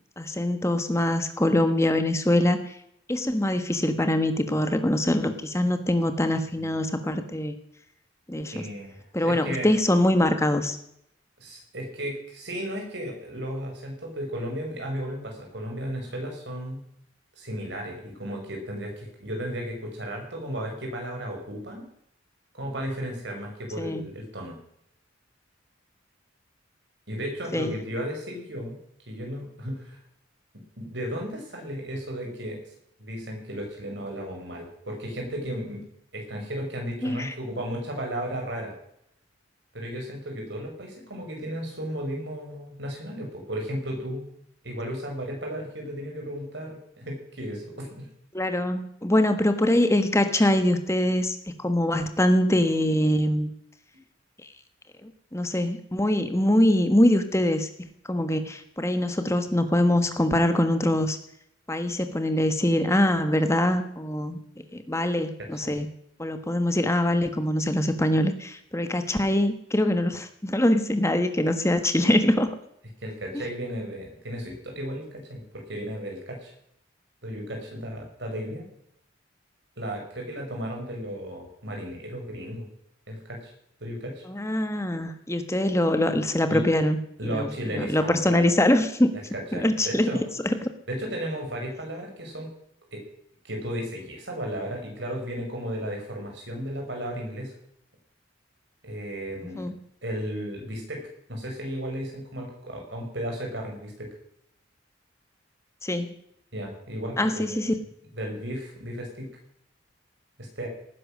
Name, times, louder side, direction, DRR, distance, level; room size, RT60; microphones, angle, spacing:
voice 1, 0.2-2.7 3.1-7.5 8.3-8.6 9.1-10.8 23.8-24.0 27.5-27.7 37.0-37.3 48.3-53.5 55.0-57.7 58.1-61.2 61.7-64.4 64.7-65.9 66.2-72.5 84.3-87.0 87.3-89.1 89.5-90.1 99.6-99.8 105.8-106.1 107.2-107.7, left 1 dB, 15° left, 8 dB, 1.2 m, -23 dB
voice 2, 8.5-9.7 11.4-16.8 17.4-21.8 22.5-24.6 27.1-28.8 29.1-30.0 30.8-32.6 33.0-35.8 36.1-38.7 39.7-44.3 44.6-48.1 65.6-65.7 73.0-76.5 77.2-78.7 79.8-82.6 83.1-83.5 83.8-84.3 86.5-86.6 87.2-88.5 89.1-90.2 90.9-92.5 92.9-93.0 93.4-97.5 98.8-99.7 100.0-104.1 106.5-107.6 108.1-109.3 110.4-110.7, equal, 60° right, 1 dB, 5.6 m, -34 dB
18.5 x 10.0 x 6.4 m, 0.73 s
head